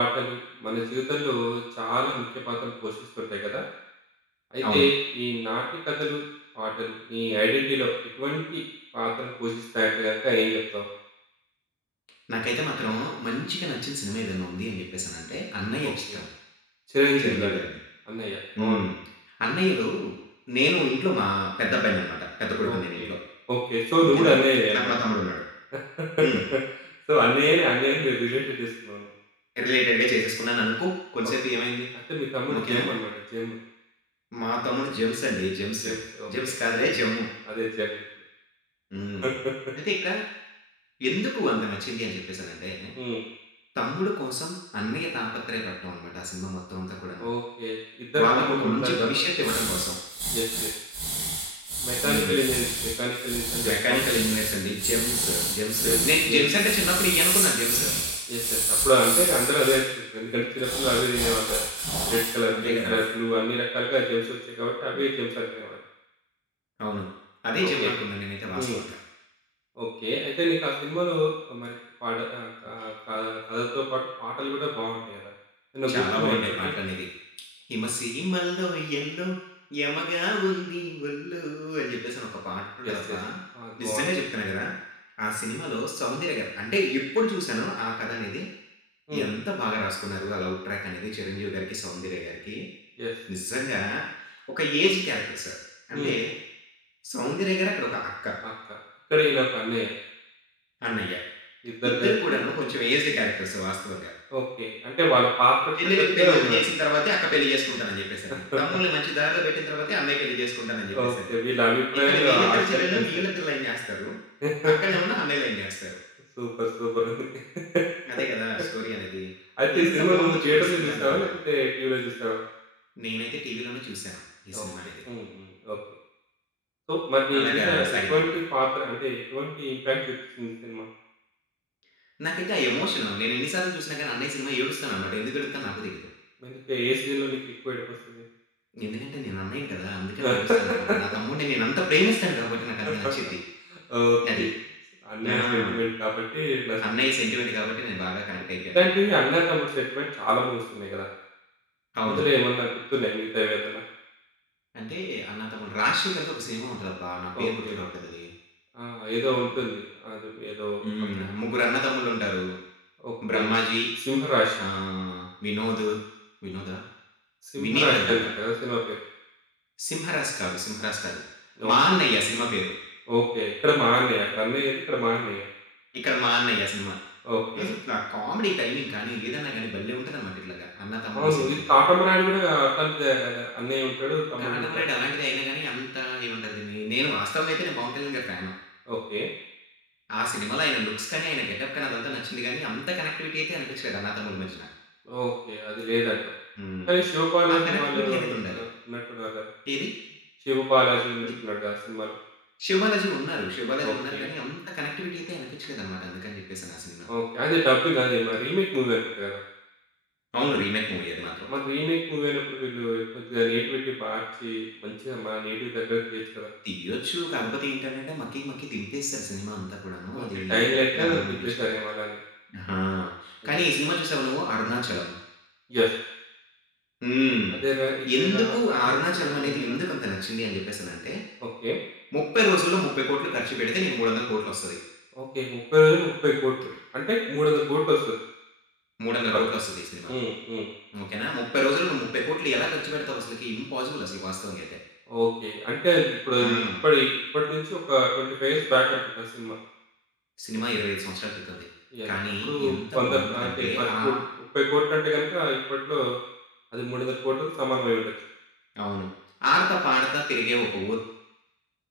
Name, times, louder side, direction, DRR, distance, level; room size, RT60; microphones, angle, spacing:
voice 1, 0.0-3.6 4.5-6.3 6.5-8.6 8.9-10.8 16.9-17.6 18.1-18.8 22.6-23.1 23.5-24.9 26.0-26.1 26.5-26.6 27.1-29.1 32.1-33.6 35.8-36.3 37.5-38.0 39.2-39.5 43.0-43.2 47.2-49.1 50.3-50.7 51.8-54.0 55.8-56.0 56.3-56.4 58.3-61.6 62.1-65.8 67.8-67.9 68.5-68.8 69.8-71.7 72.0-75.2 75.7-76.6 82.8-83.2 83.5-84.0 89.1-89.3 93.0-93.1 95.9-96.2 98.4-98.5 99.1-99.9 101.6-102.4 104.3-105.7 106.2-106.6 108.5-108.6 110.9-113.2 114.4-114.7 116.4-117.3 117.7-117.8 119.6-122.4 124.5-124.7 125.1-125.8 126.9-130.9 136.4-137.4 137.6-138.2 140.2-141.0 143.0-143.1 143.9-144.5 145.1-146.8 148.7-151.1 152.1-153.8 157.3-157.8 158.7-161.1 163.0-163.5 164.1-164.5 167.5-169.0 171.6-171.7 173.1-175.4 177.2-177.7 181.1-184.8 188.9-189.3 195.1-196.3 196.9-199.5 200.5-202.1 203.8-204.3 207.1-209.4 211.5-216.5 220.1-222.2 223.4-223.6 225.7-225.9 227.6-228.5 229.4-229.8 231.6-231.8 235.2-238.1 239.3-239.4 240.1-240.7 245.1-249.5 251.9-252.1 252.4-254.1 254.5-256.2 256.7-258.1, equal, 15° right, -3 dB, 0.5 m, -26 dB
voice 2, 12.3-16.3 17.2-17.8 18.6-19.0 19.4-20.2 20.5-23.2 24.2-24.4 24.7-25.4 26.2-26.4 29.6-31.9 32.5-32.9 34.3-36.0 36.3-37.3 38.9-39.4 39.8-40.3 41.0-42.9 43.7-47.3 48.2-50.0 52.0-52.4 53.6-57.9 62.5-63.0 64.9-65.0 66.8-67.1 67.4-69.0 72.8-72.9 75.9-77.1 77.7-79.4 79.7-83.4 83.8-84.7 85.2-88.5 89.1-92.7 93.3-95.6 95.9-96.3 97.0-98.4 100.8-101.2 102.0-104.1 105.8-111.3 112.1-114.2 114.6-116.0 118.1-119.3 119.7-121.3 123.0-124.2 124.5-125.0 127.3-128.3 132.2-136.1 138.7-143.4 144.2-144.4 145.2-145.8 146.8-148.8 151.9-152.2 154.7-158.3 160.8-162.6 163.2-163.9 164.6-166.0 166.4-166.8 167.6-168.3 169.8-171.2 171.6-172.7 175.9-177.0 177.6-181.7 184.4-188.5 190.1-194.7 196.6-197.0 197.5-198.6 199.7-199.9 201.2-201.3 202.6-207.1 210.3-211.5 216.6-221.4 222.5-225.1 227.0-227.6 228.1-231.2 232.1-234.8 239.0-239.7 239.9-240.2 240.9-244.8 246.4-246.8 250.4-251.7 252.0-254.2 258.8-259.1 259.4-261.0, left 2 dB, 45° left, -2 dB, 0.6 m, -28 dB
sound 1, 49.4-59.8 60.6-62.4 62.8-63.0, right 2 dB, 65° right, 1.2 m, -28 dB
5.3 x 2.8 x 2.2 m, 0.79 s
head